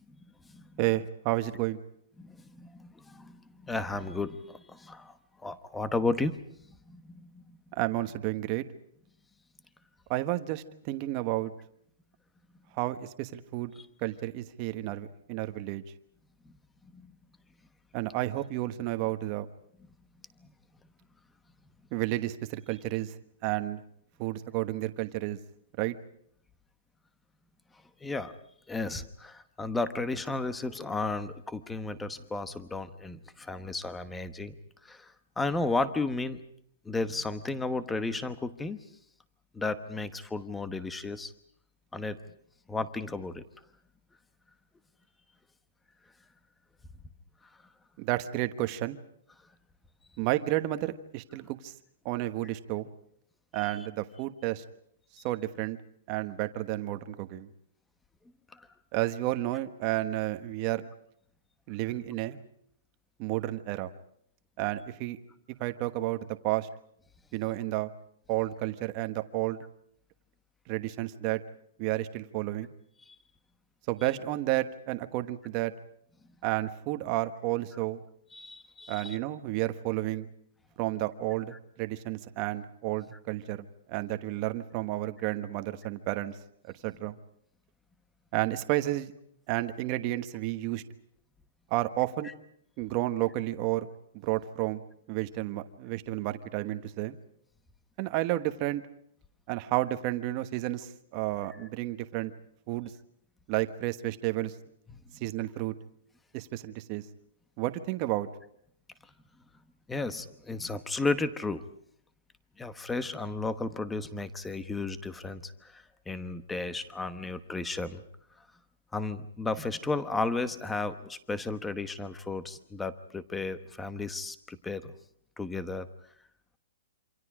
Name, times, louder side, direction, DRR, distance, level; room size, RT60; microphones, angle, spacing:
voice 1, 0.8-1.8 7.7-8.7 10.1-11.5 12.7-13.7 14.0-15.8 17.9-19.5 21.9-23.1 23.4-23.8 24.2-25.4 25.8-26.0 48.0-49.0 50.2-51.7 52.0-52.9 53.5-54.6 55.2-55.8 56.1-57.5 58.9-60.9 61.7-62.4 63.2-63.9 64.6-65.2 65.6-66.7 67.3-67.9 68.3-69.6 70.7-71.4 71.8-72.7 73.9-75.7 76.4-78.0 78.9-80.3 80.8-86.3 86.8-87.1 88.3-89.1 89.5-90.8 91.7-92.3 92.8-93.9 94.2-94.8 95.1-97.2 98.0-98.8 99.5-102.3 102.7-102.9 103.5-104.5 105.2-105.7 106.3-107.0 107.6-108.3, right 16 dB, 25° right, 9 dB, 1.3 m, -31 dB
voice 2, 2.2-5.1 5.4-6.4 6.9-7.6 16.9-17.1 28.0-28.3 28.7-34.5 34.8-36.4 36.8-38.8 39.5-41.3 41.9-42.2 42.7-43.4 53.6-53.7 58.5-58.7 73.1-73.2 78.3-79.2 109.9-111.6 112.6-118.0 118.9-124.9 125.4-125.9, left 3 dB, 5° left, 12 dB, 1.0 m, -34 dB
27.5 x 26.5 x 4.9 m, 0.66 s
hypercardioid pair, 170°, 0 cm